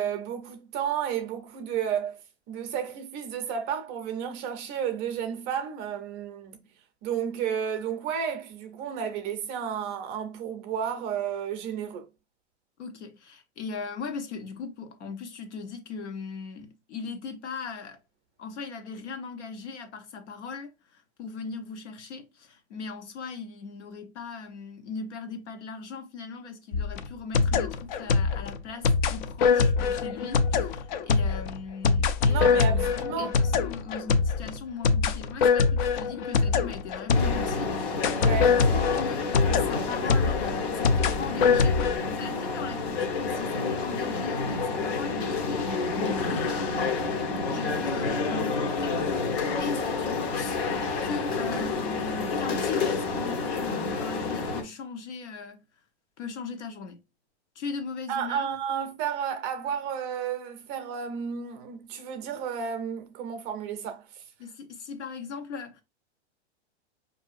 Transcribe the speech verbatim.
euh, beaucoup de temps et beaucoup de, de sacrifices de sa part pour venir chercher euh, des jeunes femmes. Euh, donc, euh, donc ouais, et puis du coup, on avait laissé un, un pourboire euh, généreux. Ok. Et euh, ouais, parce que du coup, pour- en plus, tu te dis que hum, il était pas, euh, en soi, il avait rien engagé à part sa parole pour venir vous chercher, mais en soi, il n'aurait pas, hum, il ne perdait pas de l'argent finalement parce qu'il aurait pu remettre les troupes à, à la place plus proche de chez lui. Et, euh, Non, et, mais euh, et absolument. aussi dans dans une situation moins compliquée. Moi, je sais pas que tu te dis que cet homme a été vraiment réussi Ouais. euh, et que sa parole euh, s'était engagée. C'est assez dans la critique aussi, s'était engagé avec sa parole. Et, et, euh, est-ce que tu penses que euh, qu'un petit geste comme ça de- dans la journée peut changer, euh, peut changer ta journée? Tu es de mauvaise humeur? Un, un- faire euh, avoir euh, faire euh, tu veux dire euh, comment formuler ça? Si, si par exemple,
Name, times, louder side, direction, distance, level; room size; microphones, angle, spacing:
voice 1, 0.0-2.2 2.5-6.7 7.0-12.0 32.3-33.3 38.2-38.5 58.1-64.2, right 8 dB, 30° right, 0.5 m, -32 dB
voice 2, 12.8-18.0 18.4-41.8 42.0-46.7 47.5-55.6 56.2-57.0 57.5-58.5 64.4-65.8, left 5 dB, 85° left, 1.0 m, -39 dB
sound 1, 26.7-37.6 38.0-42.0, left 5 dB, 45° left, 0.5 m, -24 dB
sound 2, 37.1-54.6, left 4 dB, 65° left, 1.0 m, -29 dB
4.7 x 2.6 x 2.5 m
hypercardioid pair, 140°, 34 cm